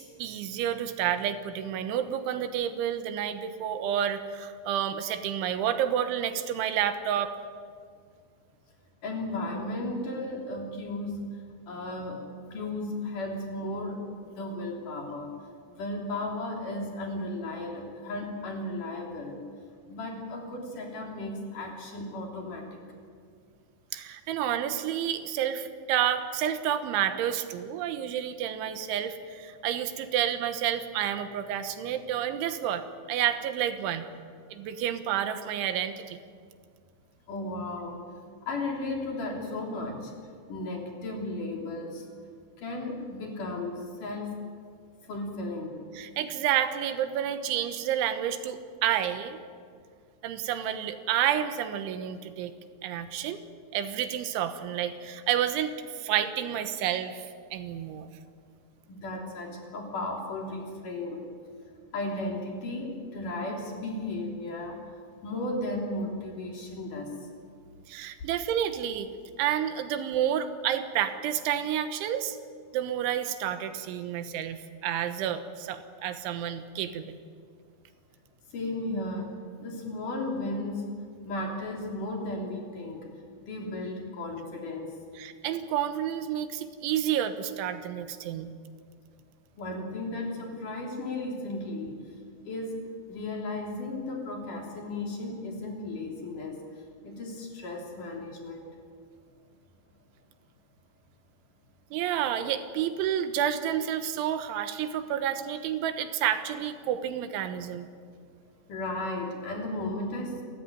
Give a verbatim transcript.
easier to start, like putting my notebook on the table the night before, or um, setting my water bottle next to my laptop. Environmental uh, cues, uh, clues helps more the willpower. Willpower is unreliable, un- unreliable, but a good setup makes action automatic. And honestly, self talk self talk matters too. I usually tell myself, I used to tell myself I am a procrastinator, and guess what? I acted like one. It became part of my identity. Oh wow, I relate to that so much. Negative labels can become self fulfilling. Exactly, but when I changed the language to I am someone, I am someone leaning to take an action, everything softened. Like I wasn't fighting myself anymore. That's such a powerful reframe. Identity drives behavior more than motivation does. Definitely. And the more I practiced tiny actions, the more I started seeing myself as a some- as someone capable. Same here. The small wins matters more than we think. They build confidence. And confidence makes it easier to start the next thing. One thing that surprised me recently is realizing the procrastination isn't laziness, it is stress management. Yeah, yet people judge themselves so harshly for procrastinating, but it's actually a coping mechanism. Right, and the moment I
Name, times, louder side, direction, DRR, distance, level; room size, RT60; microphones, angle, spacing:
voice 1, 0.0-7.4 23.9-34.1 34.5-36.2 46.0-49.4 50.2-52.5 52.8-53.4 53.7-58.1 67.9-69.1 69.4-72.4 72.7-77.2 85.2-88.5 101.9-107.9, right 10 dB, 85° right, 9 dB, 3.6 m, -30 dB
voice 2, 9.0-11.3 11.7-12.2 12.5-14.1 14.4-15.3 15.7-19.4 19.9-22.8 37.3-38.0 38.4-40.1 40.5-42.1 42.6-44.4 45.1-45.8 58.9-61.2 61.9-64.9 65.2-67.1 78.5-79.3 79.6-80.9 81.2-83.1 83.5-85.0 89.6-92.0 92.5-92.8 93.1-96.6 97.0-98.7 108.7-110.4, left 2 dB, 45° left, 0 dB, 4.5 m, -35 dB
29.5 x 14.0 x 9.3 m, 2.1 s
omnidirectional pair, 5.3 m